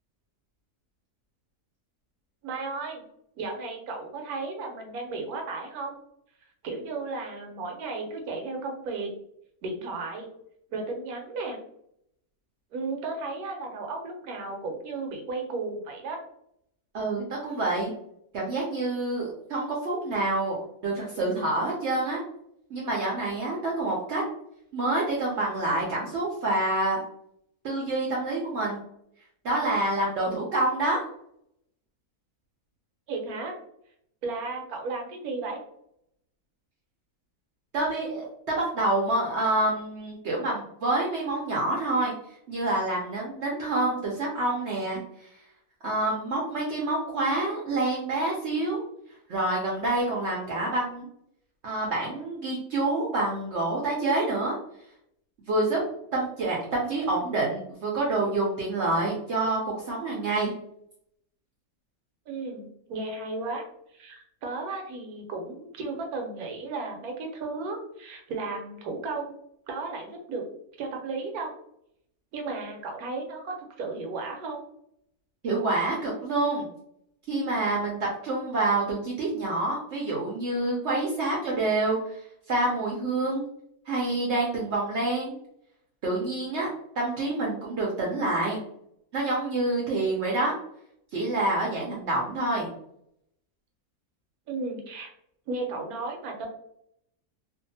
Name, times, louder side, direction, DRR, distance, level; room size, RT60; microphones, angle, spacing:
voice 1, 2.4-3.0 3.4-6.0 6.6-9.1 9.6-10.3 10.7-11.6 12.7-16.2 33.1-33.5 34.2-35.6 62.3-63.6 63.9-69.4 69.7-70.4 70.8-71.5 72.3-74.6 94.5-95.1 95.5-96.5, right 3 dB, 80° right, 2 dB, 1.1 m, -34 dB
voice 2, 16.9-17.9 18.3-22.2 22.7-24.2 24.7-27.0 27.6-28.8 29.4-31.0 37.7-42.1 42.5-45.3 45.8-48.8 49.3-51.1 51.6-54.6 55.5-55.8 56.1-60.5 75.4-76.7 77.3-82.2 82.5-83.4 83.9-85.3 86.0-88.6 89.1-90.5 91.1-92.7, right 2 dB, 60° right, -3 dB, 0.8 m, -27 dB
2.6 x 2.4 x 2.6 m, 0.73 s
omnidirectional pair, 1.6 m